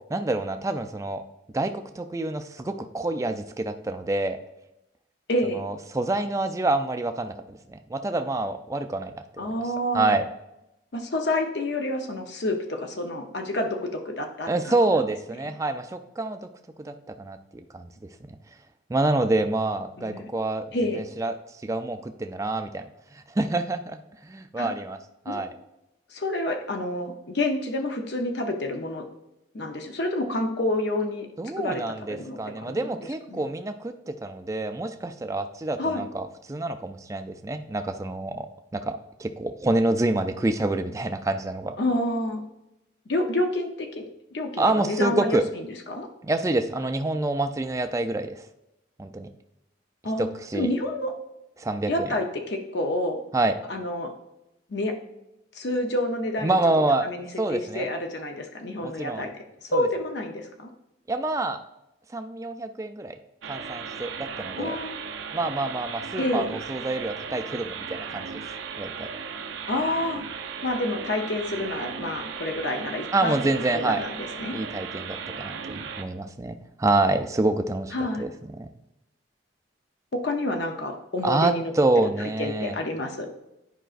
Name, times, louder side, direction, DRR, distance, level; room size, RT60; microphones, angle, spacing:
voice 1, 0.1-1.2 1.5-4.4 5.6-9.5 9.9-10.3 14.5-16.4 16.8-17.4 17.7-17.9 18.3-18.4 18.9-20.7 21.0-21.3 21.6-22.8 23.1-25.0 25.3-25.5 31.4-41.8 44.6-45.4 46.2-48.4 49.0-49.3 50.2-50.7 51.6-52.1 53.3-53.6 56.4-57.1 57.4-57.9 58.8-59.3 59.7-59.9 61.1-61.6 62.1-63.2 63.5-64.8 65.3-68.3 68.8-69.1 73.1-74.0 74.5-78.3 78.6-78.7 81.2-82.7, right 2 dB, 15° right, 8 dB, 0.3 m, -27 dB
voice 2, 5.3-5.6 9.4-10.2 10.9-14.5 20.0-20.3 20.7-21.0 24.6-24.7 25.3-25.4 26.1-29.0 29.5-31.3 31.6-31.8 32.1-32.9 33.3-33.5 35.8-36.0 41.8-42.5 43.1-44.1 44.3-45.4 45.9-46.1 50.0-50.3 50.5-51.1 51.9-53.2 53.7-54.1 54.7-54.9 55.5-56.6 57.0-59.3 59.6-60.7 64.6-65.0 66.2-66.5 69.7-70.2 70.6-73.4 73.7-74.6 77.9-78.2 80.2-81.7 82.4-83.3, left 1 dB, 60° left, 4 dB, 0.7 m, -28 dB
sound 1, 63.4-76.0, right 6 dB, 75° right, 0.6 m, -36 dB
10.0 x 5.0 x 2.5 m, 0.89 s
head